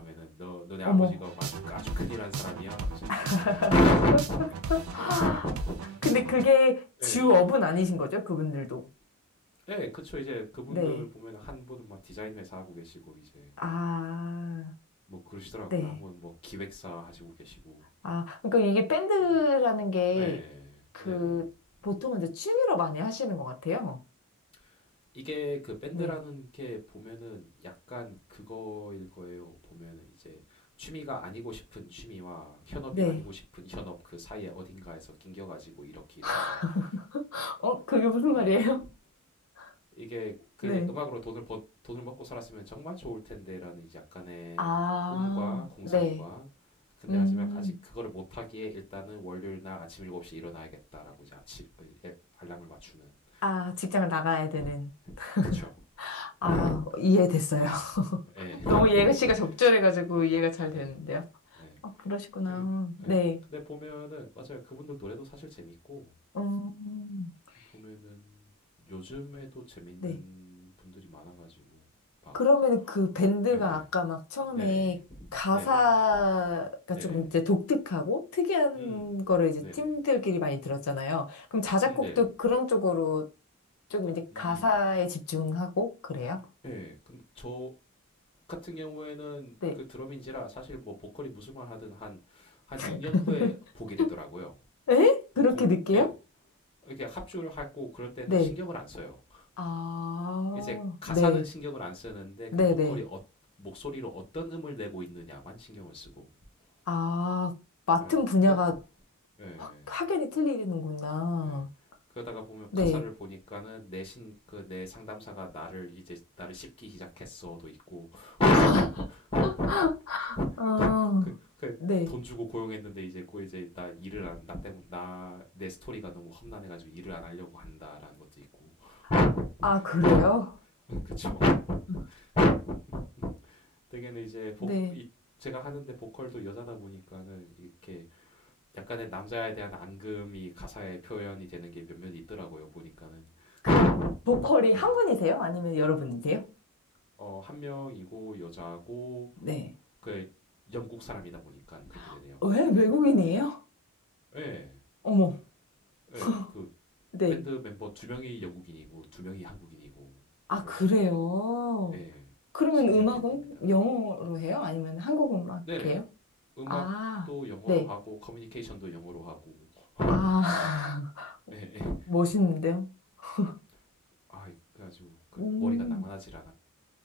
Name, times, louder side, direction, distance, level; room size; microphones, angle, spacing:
voice 1, 0.0-3.1 3.4-4.4 5.0-6.0 7.0-7.3 9.7-13.5 15.1-17.8 20.2-20.7 21.0-21.4 25.2-30.4 30.8-36.2 36.5-36.6 38.4-38.5 40.0-40.3 40.6-44.7 45.1-46.5 47.0-52.1 52.4-53.4 55.5-55.7 56.4-56.8 57.6-57.8 58.4-59.1 60.7-60.9 61.6-61.8 62.5-62.6 63.0-63.2 63.5-66.1 67.7-68.3 68.9-71.8 72.2-72.3 73.5-73.8 74.5-75.2 75.5-75.8 77.0-77.3 78.8-79.1 79.6-79.7 81.8-82.2 84.3-84.7 86.6-87.7 88.5-89.5 89.9-93.5 93.8-94.5 95.5-95.7 95.9-96.1 96.8-99.4 100.5-100.8 101.0-102.5 102.9-103.2 103.6-106.3 108.0-108.1 109.4-109.9 111.4-111.6 112.2-118.9 119.3-119.7 120.4-120.5 120.8-120.9 121.6-121.7 122.1-129.7 130.0-130.3 130.9-133.6 133.9-135.0 135.4-138.0 138.7-144.4 144.7-144.8 147.2-149.3 150.0-150.3 150.7-152.4 152.8-152.9 154.3-154.8 156.1-156.3 156.5-156.7 157.3-160.1 160.6-160.7 161.9-162.3 162.9-163.0 165.7-166.0 166.6-166.8 167.3-169.6 170.0-170.7 171.5-171.9 174.3-175.1 175.6-176.5, left 1 dB, 25° left, 0.7 m, -35 dB
sound 1, 1.2-6.5, right 3 dB, 70° right, 0.4 m, -36 dB
voice 2, 3.1-3.7 4.7-5.4 6.0-8.8 10.7-11.0 13.6-14.7 15.7-16.0 18.0-20.4 20.9-21.5 21.8-24.0 25.9-26.2 32.9-33.2 36.2-38.8 39.6-39.7 40.6-40.9 44.6-46.2 47.1-47.8 53.4-54.9 55.2-55.5 56.0-58.2 58.7-61.2 62.0-63.4 66.3-67.3 70.0-70.2 72.3-75.0 75.3-83.2 83.9-86.4 89.6-89.8 92.8-93.5 94.0-94.1 94.9-96.1 98.3-98.5 99.6-101.4 102.5-103.0 106.9-107.5 107.9-108.8 109.6-111.7 112.7-113.0 118.5-118.8 119.7-121.3 121.8-122.1 129.6-130.4 134.6-135.0 143.7-143.8 144.3-146.5 149.4-149.6 151.9-152.2 152.4-153.6 155.0-155.4 156.2-156.5 157.1-157.4 160.5-162.0 162.5-166.0 166.7-167.3 167.7-167.9 170.1-171.4 172.1-172.9 173.2-173.5 175.4-176.0, left 3 dB, 75° left, 0.5 m, -27 dB
2.5 x 2.1 x 3.0 m
head